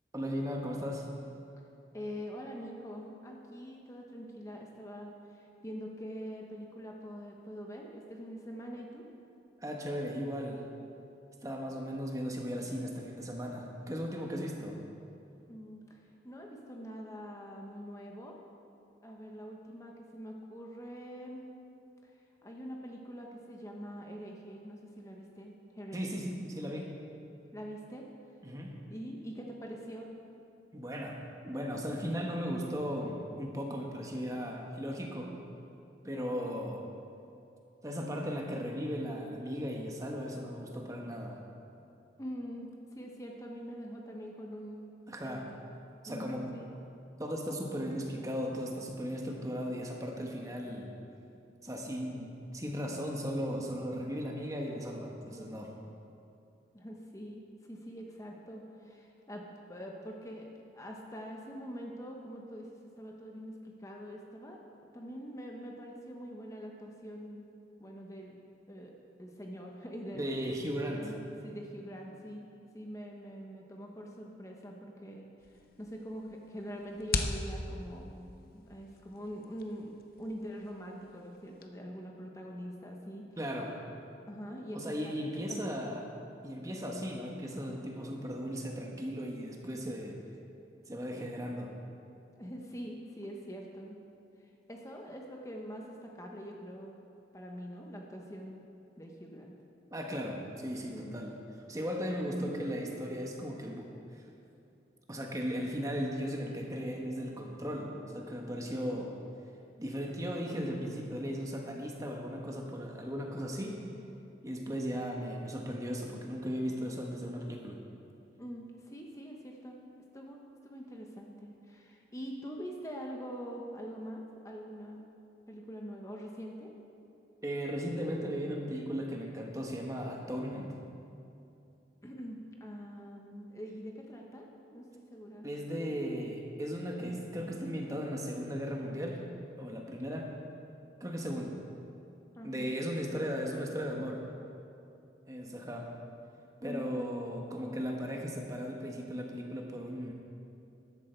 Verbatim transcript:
Hola Gina, ¿cómo estás? Eh, hola Nico, aquí toda tranquila, estaba viendo qué película puedo, puedo ver este fin de semana. ¿Y tú? Ah, chévere, igual. Estaba más o menos viendo si voy al cine este fin de semana. ¿Qué es lo último que has visto? Mm, no he visto nada muy nuevo. A ver, la última que se me ocurre, hay una película que se llama Hereje, no sé si la viste. Sí, sí, Heretic, sí, sí la vi. ¿la viste? Ujú. ¿Y, y qué te pareció? Buena, bueno, o sea, al final no me gustó un poco, me pareció ya ilógico, pero esa parte en la que revive la, la amiga y le salva, eso no me gustó para nada. Mm, sí, es cierto, a mí me dejó también con un, Ajá. O sea, un, como sí. todo está súper bien explicado, todo está súper bien estructurado y esa parte al final, o sea, sin, sin razón, solo, solo revive la amiga y le salva. Entonces, no. Sí, sí, sí, exacto. Ah, eh, porque hasta ese momento, como tú dices, estaba todo bien explicado. Estaba, también me, me pareció muy buena la actuación, bueno, del eh, el señor y del, De Hugh Grant. y sí, de Hugh Grant. Sí, sí, me, me, me tomó por sorpresa porque, no sé, cómo generalmente yo lo veía como, es como un, un, un interés romántico, ¿no es cierto?, de alguna protagonista así. Claro. Ajá, y O sea, aquí y, y también totalmente. empieza, y empieza así, ¿no? Empieza de tipo súper dulce, tranquilo y después se, se va degenerando. Sí, sí, es cierto. Eso es lo que más destacable, yo creo, para mí, ¿no? La actuación de Hugh Grant. Ah, claro, sí, sí, total. O sea, igual también me gustó que la historia es como que, mu- o sea, que el- al final el dios en el que creen es del control. O sea, que me pareció diferente. Yo dije desde el principio, le hice un satanista o alguna cosa por alguna cosa así. Y después ya me, me sorprendió eso, porque nunca había visto eso antes de una película. Mm, sí, sí, es cierto. Estuvo, estuvo interesante. ¿Y tú viste algo, algo más? ¿Alguna película nueva o reciente? Eh, recientemente vi una película que me encantó, se llama Atonement. Ah, ¿y de qué trata? No estoy segura. Es de. Es una que es- creo que está ambientada en la Segunda Guerra Mundial, o la Primera, creo que segunda. Ajá. De, es una historia, es una historia de amor. Es, ajá. Mm, Pero como que la pareja se separa al principio de la película por un,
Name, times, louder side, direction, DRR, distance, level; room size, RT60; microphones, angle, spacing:
voice 1, 0.1-1.1 9.6-10.6 11.4-14.8 25.9-26.9 28.4-28.8 30.7-35.3 36.0-36.8 37.8-41.4 45.1-45.5 46.0-46.5 47.2-50.9 51.6-55.7 70.1-71.1 83.4-83.7 84.7-86.0 86.4-90.2 90.9-91.7 99.9-101.3 101.7-104.2 105.1-109.1 109.8-113.8 114.4-117.8 127.4-130.7 135.4-139.2 139.6-140.3 141.0-141.6 142.4-144.2 145.3-145.9 146.6-150.1, equal, 20° right, 1 dB, 1.2 m, -36 dB
voice 2, 1.9-9.1 15.5-18.4 19.0-21.5 22.0-22.2 22.4-26.0 27.5-28.1 28.9-30.1 36.4-36.5 42.2-44.9 45.2-45.5 46.1-46.7 56.7-67.4 67.8-68.4 68.7-68.9 69.2-70.3 70.9-72.5 72.7-79.9 80.2-83.3 84.3-85.9 92.4-94.0 94.4-96.9 97.3-98.6 99.0-99.5 100.9-101.2 118.4-119.8 120.1-125.1 125.5-126.7 132.0-136.0 142.3-142.8 146.6-147.1, equal, 15° left, 0 dB, 1.0 m, -44 dB
sound 1, 75.4-81.7, left 3 dB, 55° left, 0.8 m, -41 dB
13.5 x 12.0 x 4.5 m, 2.7 s
head